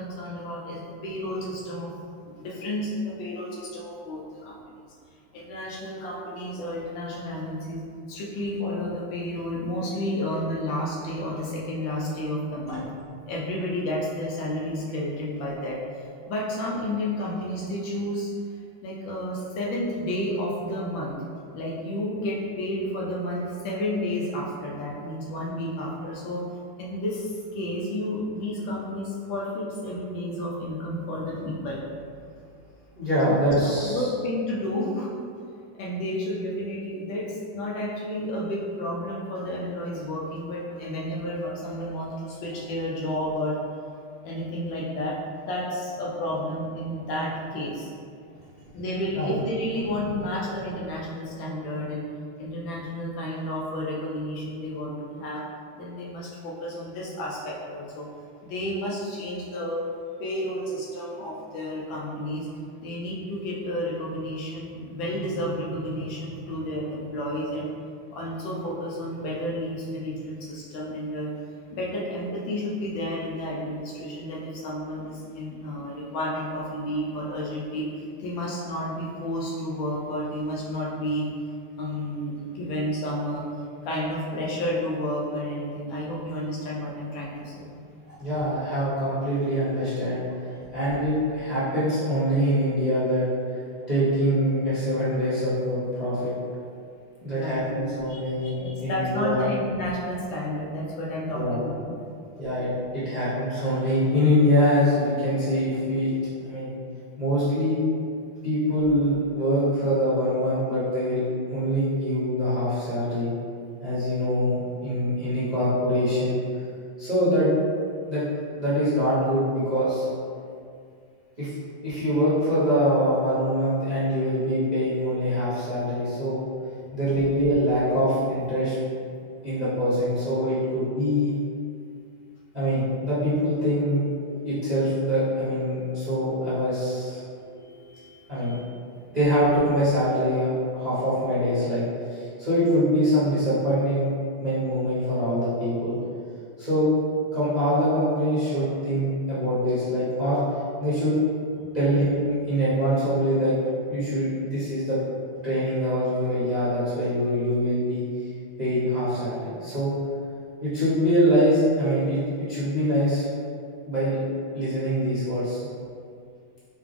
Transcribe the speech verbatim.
concerned about is the payroll system of difference in the payroll system of both the companies. International companies or international M N Cs strictly follow the payroll mostly on the last day or the second last day of the month. Everybody gets their salaries credited by that. But some Indian companies they choose like a seventh day of the month. Like you get paid for the month seven days after that means one week after. So in this case you these companies forfeit seven days of income for the people. Yeah, So it's a good that's thing to do and they should definitely that's not actually a big problem for the employees working, but whenever wa- someone wants to switch their job or anything like that, that's a problem in that case. They will yeah, if they really want to match the international standard and international kind of a recognition they want to have, then they must focus on this aspect also. They must change the payroll system of their companies. They need to give a recognition, well deserved recognition to their employees, and also focus on better leaves management system, and uh, better empathy should be there in the administration, that if someone is in uh, requirement of leave or urgent leave, they must not be forced to work, or they must not be um, given some uh, kind of pressure to work or anything. I hope you understand what I'm trying to say. yeah, I have completely understand, and it happens only in India that taking a seven days of uh, profit that Right. happens only in It's that's India. not the international standard. That's what I'm Yeah, talking about. yeah, it, it happens only in India. As we can say, if we, I mean, mostly people work for the one month, but they will only give the half salary, as you know, in any corporation. So that that that is not good, because if if you work for the one month and you will be paying only half salary, so there will be a lack of interest in the person. So it could be, I mean, the people think itself that, I mean, so I was, I mean, they have took my salary uh, half of my days, like, so it would be some disappointing moment for all the people. So com- all the companies should think about this, like, or they should tell him in advance only, like, you should, this is the training hour, you, yeah, that's why you you will be paying half salary. So it should be a nice, I mean, it, it should be nice by listening these words.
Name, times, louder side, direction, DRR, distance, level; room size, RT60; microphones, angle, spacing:
voice 1, 0.0-1.9 2.2-4.9 5.3-7.8 8.1-12.9 13.3-18.3 18.8-21.2 21.5-26.4 26.8-31.9 33.3-33.4 33.8-35.2 35.7-43.6 44.2-45.2 45.5-47.9 48.7-52.0 52.4-55.4 55.7-58.1 58.4-59.9 60.2-62.5 62.8-67.7 68.1-71.3 71.7-77.9 78.2-81.3 81.8-83.4 83.8-88.6 90.6-90.7 97.2-97.8 98.1-101.9 137.1-138.6 151.6-151.8, left 1 dB, 75° left, -4 dB, 1.3 m, -31 dB
voice 2, 33.0-34.0 49.1-49.3 88.2-90.2 90.7-93.2 93.9-96.3 97.2-99.5 101.3-101.6 102.4-106.7 107.2-107.8 108.4-111.2 111.5-113.3 113.8-116.4 117.0-117.5 118.1-118.2 118.6-120.1 121.4-121.5 121.8-126.5 126.9-128.8 129.4-131.3 132.5-137.2 138.3-138.6 139.1-141.8 142.1-144.1 144.4-146.0 146.6-146.9 147.3-150.4 150.8-151.2 151.7-153.5 153.9-155.0 155.4-158.0 158.6-159.9 160.6-162.2 162.5-163.2 163.8-164.2 164.5-165.6, equal, 30° right, -13 dB, 0.8 m, -24 dB
4.9 x 2.3 x 3.3 m, 2.3 s
omnidirectional pair, 2.3 m